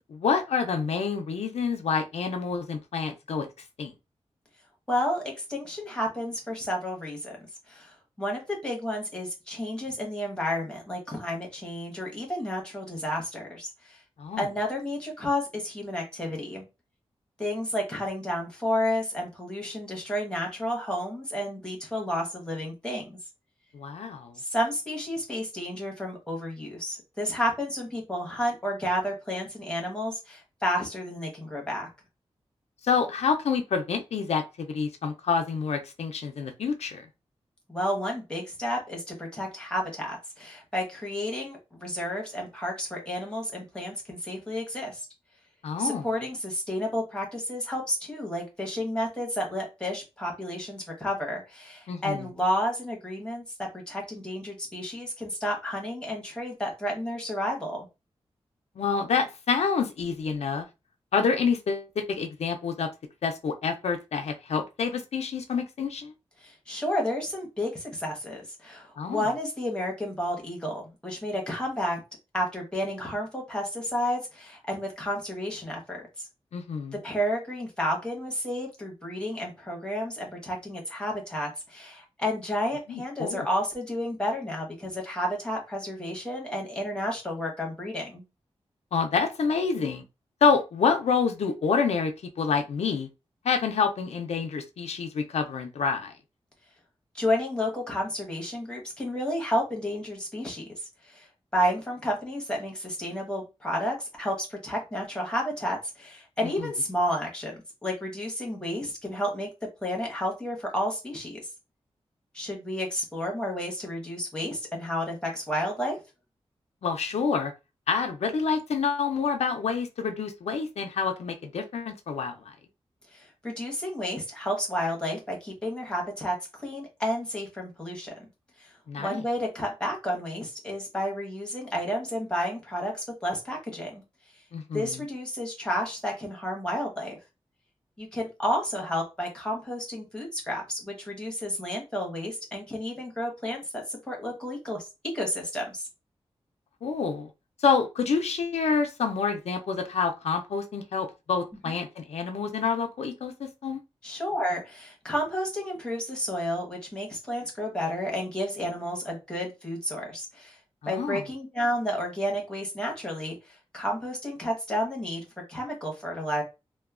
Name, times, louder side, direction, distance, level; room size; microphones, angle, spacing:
voice 1, 0.1-3.5 3.8-3.9 14.2-14.5 23.7-24.3 32.8-37.1 45.6-46.1 51.9-52.3 58.8-60.7 61.1-62.9 63.2-66.1 69.0-69.3 76.5-77.0 82.9-83.5 88.9-90.0 90.4-93.1 93.4-96.1 106.4-106.7 116.8-117.5 117.9-122.6 128.9-129.2 134.5-135.0 146.8-147.3 147.6-153.8 160.8-161.2, left 5 dB, 85° left, 0.4 m, -27 dB
voice 2, 4.9-7.4 7.7-14.0 14.4-16.6 17.4-23.2 24.4-31.9 37.7-45.0 45.8-53.4 53.9-57.9 61.2-61.4 66.4-72.0 72.3-76.1 77.0-88.2 97.1-100.7 101.0-101.3 101.5-109.5 109.8-111.4 112.3-116.0 123.1-128.1 128.6-134.0 134.7-137.2 138.0-144.9 145.1-145.9 151.6-151.8 154.0-160.6 160.9-166.4, equal, 10° left, 1.0 m, -31 dB
2.9 x 2.1 x 2.4 m
wide cardioid pair, 110°, 11 cm